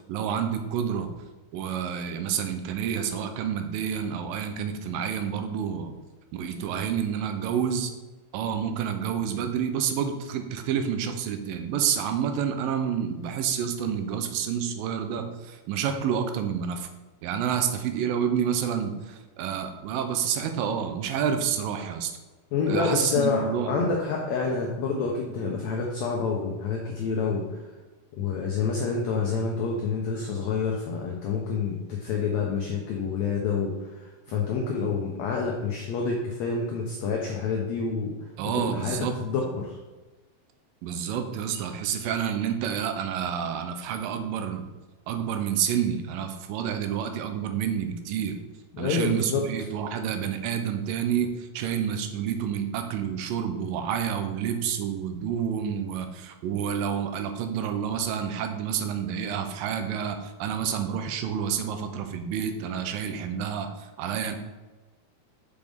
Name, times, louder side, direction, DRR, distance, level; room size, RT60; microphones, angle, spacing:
voice 1, 0.1-1.1 1.5-5.9 6.3-7.9 8.3-16.9 17.2-22.1 22.7-23.9 38.4-39.2 40.8-44.7 45.1-48.4 48.8-64.4, right 8 dB, 85° right, 6 dB, 2.4 m, -29 dB
voice 2, 22.5-27.6 28.2-38.2 38.5-39.8 48.7-49.4, left 5 dB, 85° left, 0 dB, 1.5 m, -28 dB
6.1 x 5.2 x 3.4 m, 1.2 s
omnidirectional pair, 4.0 m